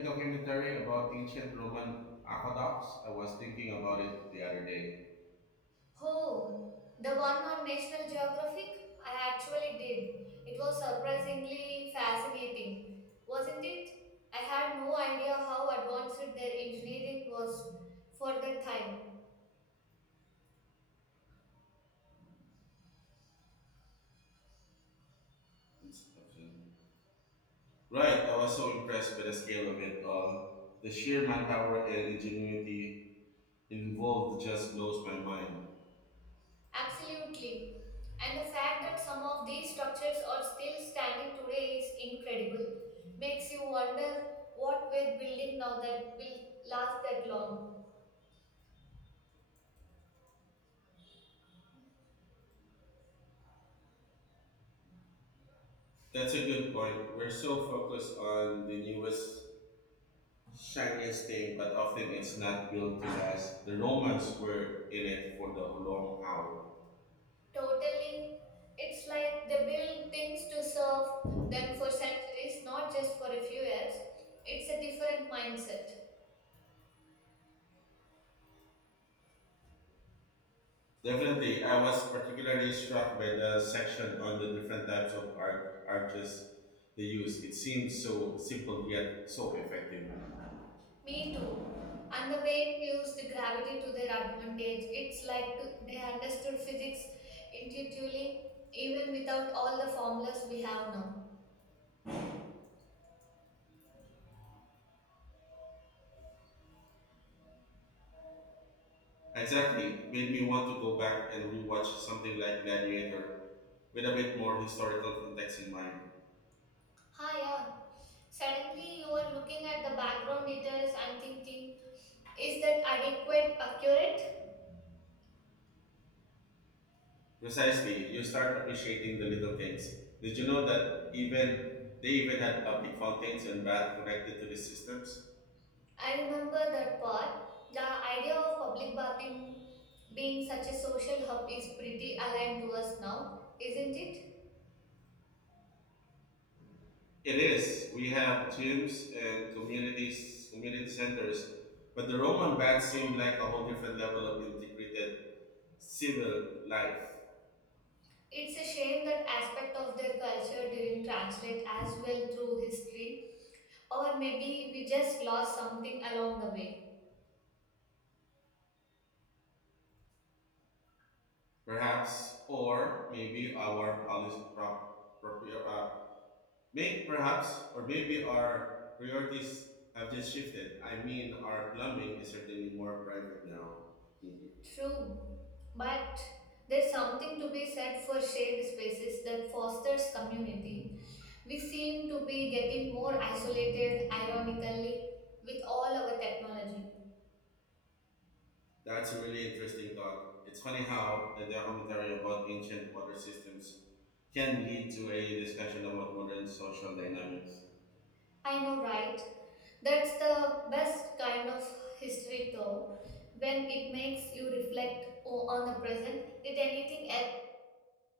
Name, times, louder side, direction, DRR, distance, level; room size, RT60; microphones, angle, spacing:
voice 1, 0.0-2.0 2.2-4.9 26.4-26.6 27.9-30.4 30.8-32.9 33.7-35.6 56.1-59.4 60.5-66.6 71.2-71.5 81.0-85.6 85.8-86.4 87.0-90.5 91.6-92.1 93.4-93.6 97.3-97.6 103.9-104.0 104.4-104.5 105.5-105.7 106.2-106.3 107.4-107.5 108.1-108.5 109.2-113.4 113.9-116.0 122.2-122.4 127.4-129.9 130.2-131.6 132.0-135.2 147.2-151.4 152.0-155.1 155.9-156.9 161.8-161.9 171.7-174.8 175.2-175.9 176.7-178.6 179.0-179.6 179.9-183.7 184.2-184.5 198.9-200.2 200.5-203.7 204.3-207.6, left 1 dB, 35° left, -4 dB, 0.4 m, -36 dB
voice 2, 6.0-6.5 7.0-8.7 9.0-12.8 13.3-13.8 14.3-17.8 18.2-19.0 36.7-37.6 38.2-42.7 43.0-44.2 44.6-46.4 46.6-47.6 51.1-51.2 54.8-54.9 63.0-63.4 67.5-68.3 68.8-71.1 71.5-74.0 74.4-75.8 81.0-81.1 89.4-89.6 90.0-90.7 91.0-98.3 98.7-101.1 102.0-102.5 117.1-117.7 118.0-122.1 122.4-124.3 124.6-124.7 136.0-137.3 137.7-139.7 140.0-143.2 143.6-144.1 158.3-163.1 163.7-166.7 184.6-185.2 185.7-186.3 186.7-195.0 195.4-196.9 208.4-209.1 209.6-214.9 215.2-217.2, equal, ahead, -7 dB, 0.8 m, -36 dB
2.9 x 2.7 x 3.1 m, 1.3 s
head